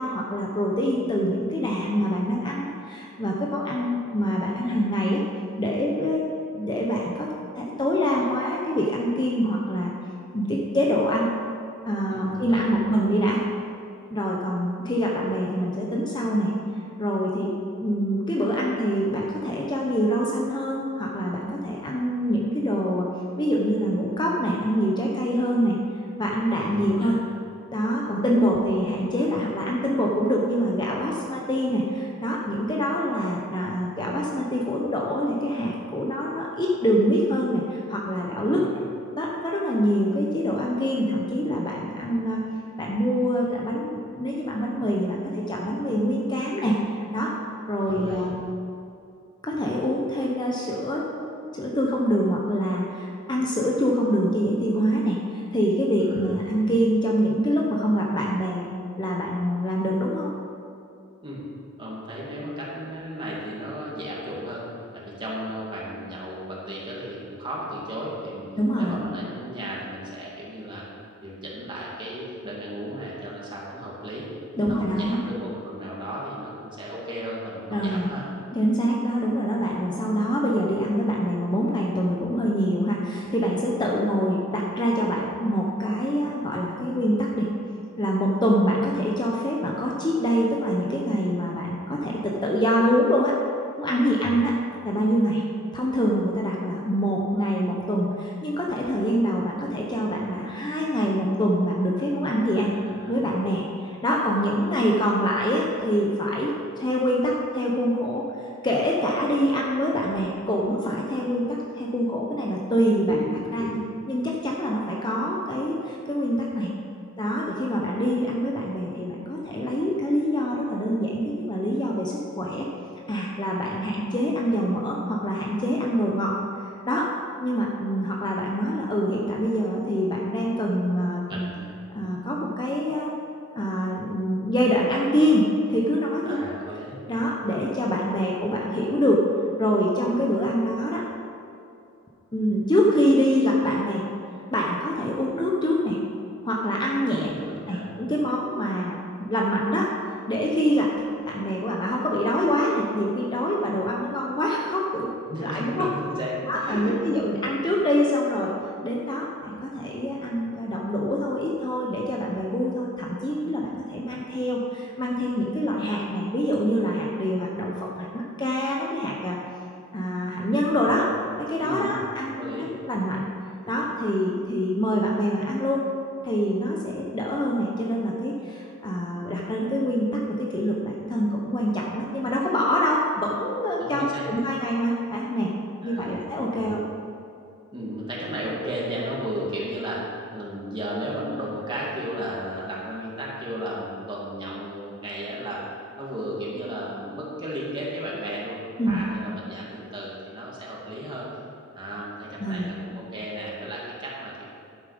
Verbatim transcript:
hoặc là protein từ những cái đạm mà bạn đang ăn á, và cái món ăn mà bạn ăn hàng ngày á, để để bạn có thể tối đa hóa cái việc ăn kiêng hoặc là cái chế độ ăn, ờ, khi mà ăn một mình đi đã. Rồi còn khi gặp bạn bè thì mình sẽ tính sau này. Rồi thì ừm, cái bữa ăn thì bạn có thể cho nhiều rau xanh hơn, hoặc là bạn có thể ăn những cái đồ ví dụ như là ngũ cốc này, ăn nhiều trái cây hơn này, và ăn đạm nhiều hơn. Đó, còn tinh bột thì hạn chế lại, hoặc là ăn tinh bột cũng được nhưng mà gạo basmati này, đó, những cái đó là, à, gạo basmati của Ấn Độ thì cái hạt của nó nó ít đường huyết hơn này, hoặc là gạo lứt. Đó, có rất là nhiều cái chế độ ăn kiêng, thậm chí là bạn ăn, a, bạn mua bánh nếu như bạn ăn bánh mì thì bạn có thể chọn bánh mì nguyên cám nè, đó, rồi, ờ, có thể uống thêm, a, sữa sữa tươi không đường, hoặc là ăn sữa chua không đường cho dễ tiêu hóa nè. Thì cái việc, ờ, ăn kiêng trong những cái lúc mà không gặp bạn bè là bạn làm được, đúng hông? Ừm, ờ, mình thấy mấy cái cách này thì nó dễ áp dụng hơn, tại vì trong, ơ, bàn nhậu, bàn tiệc á thì cũng khó mà từ chối. Thì Đúng nếu mà rồi. mình ở nhà thì mình sẽ, kiểu như là, điều chỉnh lại cái thực đơn ăn uống nè, cho nó sao cho nó hợp lý, Đúng nó rồi không đó. giảm được một phần nào đó thì nó cũng sẽ ô kê hơn là mình không Rồi, giảm ha. chính xác đó, đúng rồi đó bạn. Rồi sau đó bây giờ đi ăn với bạn bè mà bốn ngày tuần thì cũng hơi nhiều ha, thì bạn sẽ tự ngồi đặt ra cho bạn một cái, á, gọi là, cái nguyên tắc đi, là một tuần bạn có thể cho phép bạn có cheat day, tức là những cái ngày mà bạn có thể tự tự do muốn luôn á, muốn ăn gì ăn á, là bao nhiêu ngày. Thông thường người ta đặt là một ngày một tuần, nhưng có thể thời gian đầu bạn có thể cho bạn là hai ngày một tuần bạn được phép muốn ăn gì ăn với bạn bè. Đó, còn những ngày còn lại á thì phải theo nguyên tắc, theo khuôn khổ, kể cả đi ăn với bạn bè cũng phải theo nguyên tắc, theo khuôn khổ, cái này là tùy bạn đặt ra, nhưng chắc chắn là nó phải có cái cái nguyên tắc này. Đó, thì khi mà bạn đi ăn với bạn bè thì bạn có thể lấy cái lý do rất là đơn giản, thứ nhất là lý do về sức khỏe, à, là bạn hạn chế ăn dầu mỡ hoặc là hạn chế ăn đồ ngọt. Đó, nhưng mà, ừm, hoặc là bạn nói là, ừ, hiện tại bây giờ á thì bạn đang cần, ờ, ờ, có một cái, á, à, ừm, giai đoạn ăn kiêng thì cứ nói đi. À, có lý. Đó, để cho bạn bè của bạn hiểu được. Rồi trong cái bữa ăn đó đó, ừm, trước khi đi gặp bạn bè, bạn có thể uống nước trước nè, hoặc là ăn nhẹ Uống nước nè, hả? những cái món mà lành mạnh đó, để khi gặp bạn bè của bạn, bạn hông có bị đói quá nè, nhiều khi đói mà đồ ăn nó ngon quá khó cưỡng lại, đúng hông? Đúng, chính xác. Đó, bạn nhớ ví dụ như ăn trước đi, xong rồi đến đó bạn có thể ăn, ơ, động đũa thôi, ít thôi để cho bạn bè vui thôi. Thậm chí là bạn có thể mang theo mang theo những cái loại hạt này, ví dụ như là hạt điều, hạt đậu phộng, hạt mắc ca, mấy cái hạt, à, à, hạnh nhân đồ đó, mấy cái đó đó, Ừm, ăn có nó lý. cũng lành mạnh. Đó, thì thì mời bạn bè bạn ăn luôn thì nó sẽ đỡ hơn nè, cho nên là cái, à, đặt ra cái nguyên tắc và cái kỷ luật bản thân cũng quan trọng đó, nhưng mà đâu có bỏ đâu, vẫn, ơ, Đúng, cho chính xác. bụng hai ngày mà, bạn nè, như vậy À. là thấy ô kê hông? Ừm, mình thấy cách này ô kê nha, nó vừa, kiểu như là, mình giờ nếu mà đùng một cái kêu là đặt ra nguyên tắc kêu là một tuần nhậu một ngày á là nó vừa, kiểu như là, mất cái liên kết với bạn bè luôn, thà Ừm. như là mình giảm từ từ thì nó sẽ hợp lý hơn. À, mình thấy cách này À. là cũng ô kê nè, với lại cái cách mà, kiểu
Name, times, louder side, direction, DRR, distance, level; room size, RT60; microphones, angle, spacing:
voice 1, 0.0-5.2 5.6-6.2 6.5-7.3 7.6-9.9 10.3-11.3 11.8-13.4 14.1-16.5 17.0-17.5 17.8-23.1 23.4-25.8 26.2-27.2 27.7-38.6 39.1-42.5 42.8-46.7 47.1-47.3 47.7-48.4 49.4-58.7 59.0-60.3 68.6-69.0 74.6-75.2 77.7-78.1 78.5-87.5 88.0-93.4 93.8-94.5 94.8-95.4 95.7-102.7 103.1-106.5 106.8-108.2 108.6-113.2 113.5-113.8 114.1-116.7 117.2-122.7 123.1-126.3 126.9-127.1 127.4-131.5 131.9-133.1 133.6-136.4 137.1-139.2 139.6-141.1 142.3-144.0 144.5-146.0 146.4-147.3 147.7-149.9 150.3-155.1 155.4-155.9 156.5-158.5 158.8-169.4 169.9-171.1 171.4-173.2 173.7-175.8 176.2-185.5 185.8-186.8 198.8-199.0 202.4-202.7, equal, 20° left, -2 dB, 0.9 m, -25 dB
voice 2, 12.1-12.7 26.5-27.2 38.5-38.8 47.9-48.4 56.0-56.5 61.2-61.4 61.8-64.6 64.9-68.4 68.8-70.8 71.2-74.3 74.6-78.2 94.1-94.3 102.7-103.2 113.1-113.8 131.3-131.7 136.2-137.0 147.1-147.9 155.3-157.0 163.7-163.8 170.7-171.0 171.6-171.9 172.4-172.7 183.8-184.2 185.8-186.1 186.5-186.7 187.7-201.3 201.7-204.4, equal, 25° right, -5 dB, 2.3 m, -34 dB
11.0 x 7.5 x 5.1 m, 2.6 s
head